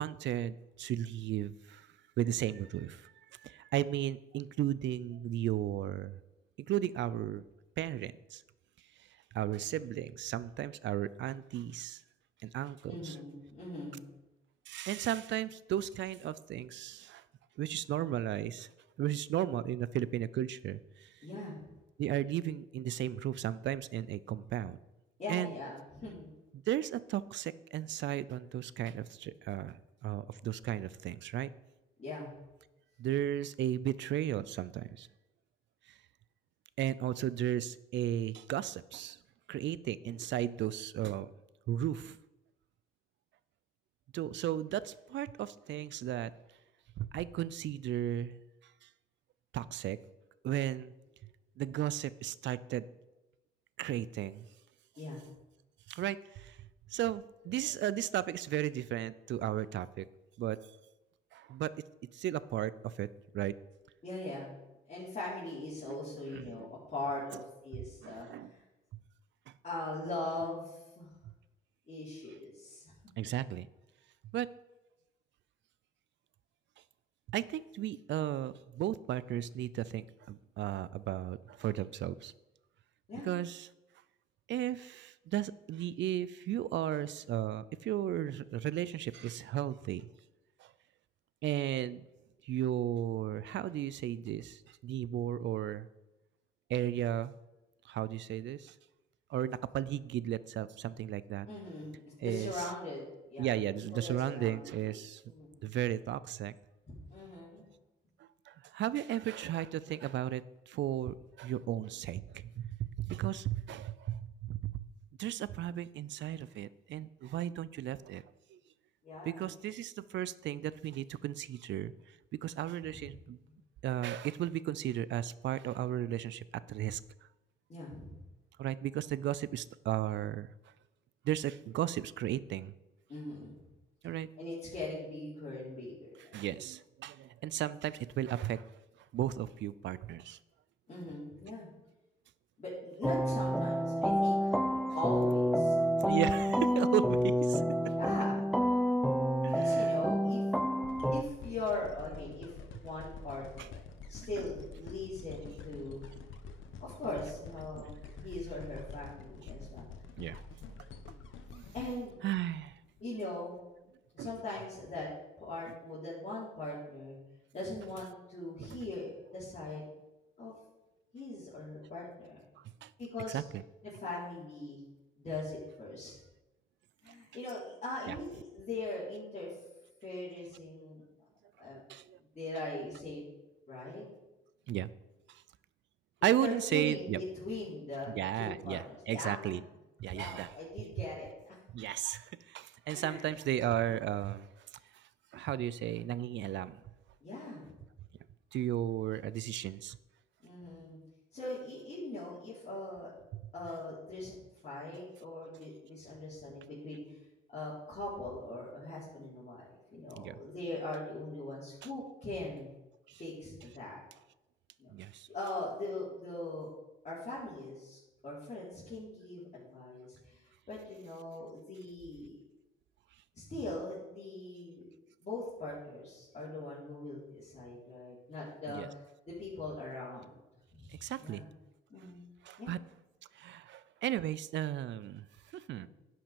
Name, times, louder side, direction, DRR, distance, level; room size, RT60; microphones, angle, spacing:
voice 1, 0.0-1.9 2.2-6.2 6.7-7.4 7.8-8.4 9.3-12.0 12.4-13.2 14.7-17.2 17.6-18.7 19.0-21.1 22.0-24.8 25.3-25.5 26.5-29.8 30.0-31.5 33.0-35.1 36.8-39.2 39.5-41.3 41.7-42.2 44.1-46.3 47.0-48.4 48.8-48.9 49.5-50.0 50.4-50.9 51.6-52.9 53.8-54.5 55.9-56.6 56.9-60.1 60.4-60.6 61.3-61.7 62.1-63.1 63.3-63.6 65.9-66.0 66.3-66.7 68.0-68.5 73.2-73.7 74.3-74.5 77.3-82.3 83.2-83.7 84.5-90.1 90.6-90.7 91.4-92.1 92.4-95.9 96.7-97.3 97.9-98.7 99.3-101.5 102.2-102.7 103.4-105.2 105.6-106.6 108.5-114.9 115.2-118.2 118.5-118.6 119.2-121.9 122.3-123.4 123.8-127.0 128.6-130.5 131.2-132.7 134.0-134.3 136.3-138.7 139.1-140.4 146.0-147.9 149.8-149.9 153.6-153.7 157.8-157.9 160.2-160.4 161.5-161.6 162.2-162.8 164.2-164.3 168.6-168.7 172.8-172.9 173.3-173.6 177.1-177.2 178.1-178.2 181.7-182.2 184.7-184.9 185.3-185.4 186.2-187.2 188.1-189.6 190.0-190.5 191.7-194.5 195.3-196.8 198.5-200.0 203.3-203.4 210.1-210.4 213.1-213.2 214.9-215.3 228.7-228.9 230.9-231.4 232.4-232.8 233.3-235.3 235.5-235.9, right 12 dB, 65° right, 18 dB, 0.5 m, -35 dB
voice 2, 12.9-14.0 21.2-21.6 25.2-26.3 32.0-32.3 40.0-40.2 55.0-55.2 64.0-64.5 64.9-68.6 69.6-71.1 71.9-72.9 83.1-83.3 101.5-103.6 103.9-104.9 105.2-105.7 106.9-107.6 119.0-119.5 122.9-123.1 127.7-128.2 133.1-133.6 134.4-136.1 140.9-141.7 142.6-144.6 144.9-145.7 148.0-148.4 149.4-150.4 151.1-152.5 152.8-153.8 154.1-156.0 156.8-158.0 158.2-159.9 161.7-162.2 163.0-163.6 164.1-165.1 165.4-167.2 167.5-169.9 170.4-170.5 171.1-172.4 173.0-173.4 173.8-174.8 175.2-176.2 177.0-179.5 180.0-181.0 181.6-181.8 182.3-183.2 183.7-184.0 186.2-189.6 190.1-191.3 192.9-193.3 197.2-197.8 200.4-201.0 201.3-203.1 203.5-204.3 204.6-207.2 207.5-209.6 209.9-212.7 213.2-214.0 214.8-214.9 215.3-216.7 217.0-218.0 218.2-220.4 220.7-222.4 223.3-224.9 225.2-229.0 229.4-230.3 230.8-230.9 231.2-231.5 231.9-232.2 232.6-232.7 235.7-235.9, left 2 dB, 35° left, -10 dB, 4.0 m, -41 dB
sound 1, 143.0-151.2, equal, ahead, 0.4 m, -29 dB
sound 2, 150.8-163.0 163.6-163.7, left 4 dB, 75° left, 1.0 m, -48 dB
11.0 x 5.7 x 5.2 m, 0.98 s
cardioid pair, 90°, 20 cm